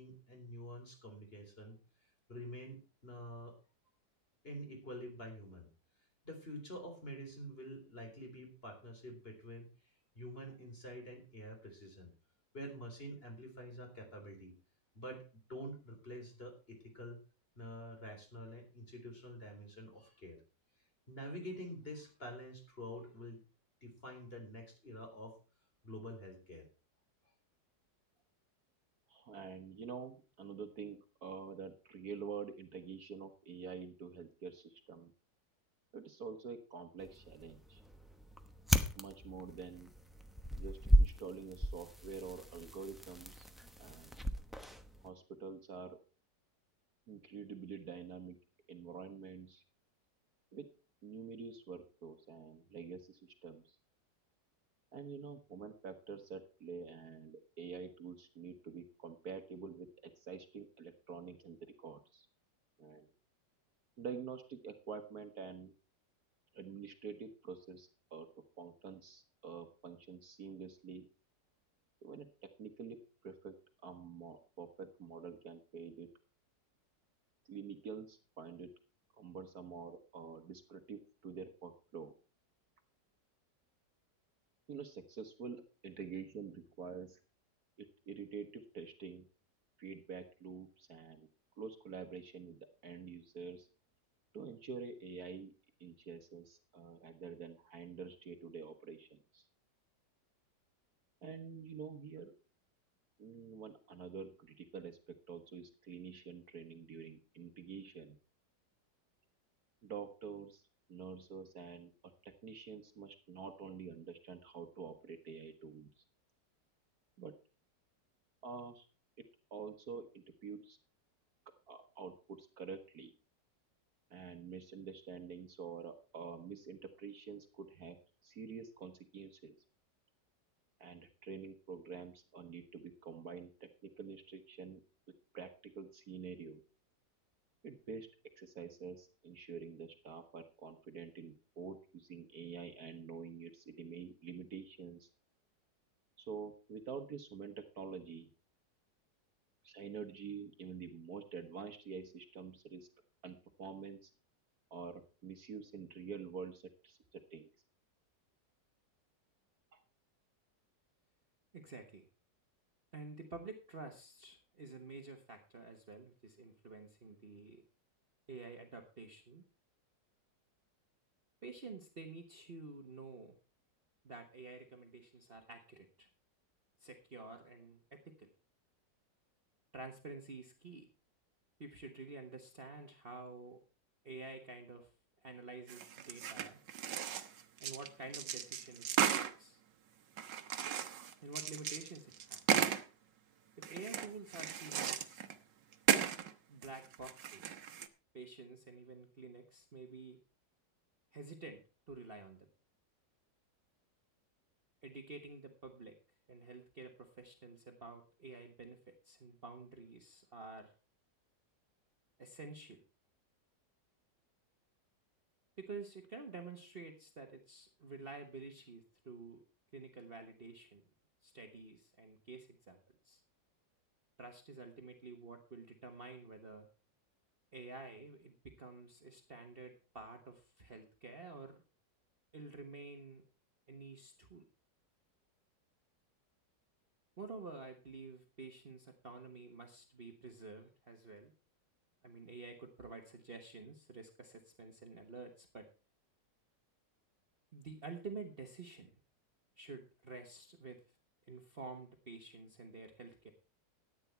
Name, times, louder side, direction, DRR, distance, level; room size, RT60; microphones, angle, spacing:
voice 1, 0.0-1.8 2.3-3.6 4.4-5.7 6.2-9.7 10.2-12.1 12.5-14.5 14.9-15.2 15.5-17.2 17.6-20.4 21.1-23.4 23.8-25.4 25.8-26.7, equal, 30° left, 3 dB, 3.9 m, -48 dB
voice 2, 29.1-35.1 35.9-37.8 39.0-39.9 40.6-43.5 43.8-44.2 45.0-46.0 47.1-48.4 48.7-49.6 50.5-50.7 51.0-53.8 54.9-62.3 62.8-63.1 64.0-65.7 66.5-68.3 68.6-71.1 72.0-73.6 73.8-76.1 77.5-78.7 79.2-82.1 84.7-87.2 87.8-89.3 89.8-91.3 91.6-93.7 94.3-95.5 95.8-99.5 101.2-102.3 103.2-108.2 109.8-110.6 110.9-111.9 112.2-116.0 117.2-117.3 118.4-118.9 119.5-120.8 121.7-123.1 124.1-128.0 128.2-129.5 130.8-134.8 135.3-136.6 137.6-145.1 146.2-148.3 149.6-152.9 153.2-154.1 154.7-157.5 159.7-159.8, right 6 dB, 60° right, 7 dB, 1.6 m, -48 dB
sound 1, 37.0-45.1, equal, ahead, 0.5 m, -36 dB
voice 3, 161.5-162.1 162.9-167.6 168.3-169.4 171.4-173.4 174.0-176.1 176.8-178.3 179.7-180.9 181.6-183.6 184.0-184.9 185.2-186.6 187.6-189.6 191.2-192.7 193.6-195.3 196.5-197.6 198.1-200.2 201.1-201.6 201.9-202.5 204.8-206.0 206.3-208.8 209.0-210.7 212.2-212.8 215.6-219.4 219.7-220.8 221.2-222.8 223.0-223.2 224.2-226.7 227.5-231.6 232.3-233.2 233.7-234.4 237.2-241.3 242.0-245.7 247.5-248.9 249.6-250.8 251.3-253.3, right 3 dB, 35° right, 4 dB, 1.4 m, -50 dB
sound 2, 185.7-187.9 188.1-189.3 190.2-192.8 193.6-195.3 195.7-196.3 196.6-197.9, right 9 dB, 85° right, 1.7 m, -35 dB
13.0 x 9.5 x 4.4 m, 0.33 s
omnidirectional pair, 1.9 m